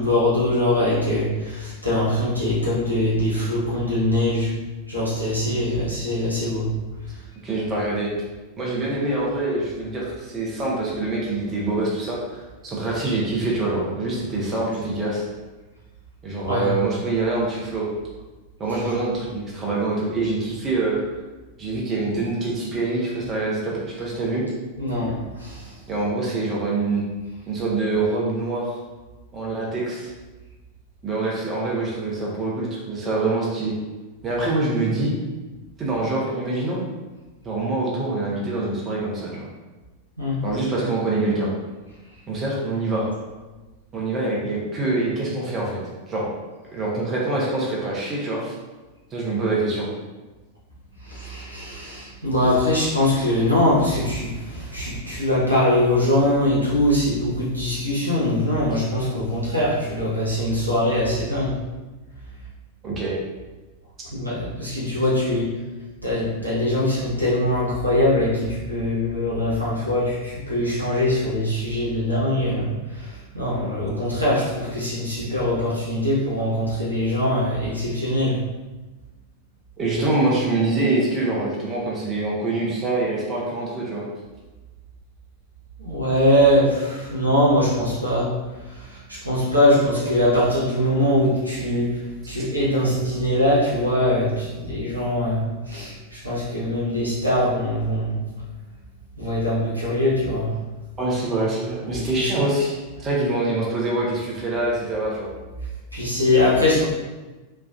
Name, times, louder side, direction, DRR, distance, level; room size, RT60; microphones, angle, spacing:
voice 1, 0.0-4.5 4.9-6.7 16.4-16.7 24.8-25.8 40.2-40.4 51.0-61.6 64.1-65.5 66.0-78.4 85.8-88.3 88.7-91.9 92.3-98.2 99.2-100.5 101.9-102.3 105.9-106.8, left 1 dB, 85° right, -8 dB, 1.0 m, -22 dB
voice 2, 7.4-8.1 8.6-15.2 16.2-17.8 18.6-20.9 21.6-24.4 25.9-27.0 27.5-28.8 29.3-30.1 31.0-33.7 34.2-35.1 35.8-36.8 37.4-39.5 40.4-41.5 42.3-43.1 43.9-45.8 46.1-46.3 46.7-48.5 49.1-49.9 62.8-63.2 79.8-84.0 101.0-105.3 106.3-106.7, right 2 dB, 25° right, -4 dB, 0.7 m, -25 dB
3.2 x 2.4 x 2.4 m, 1.2 s
figure-of-eight pair, 90°, 0 cm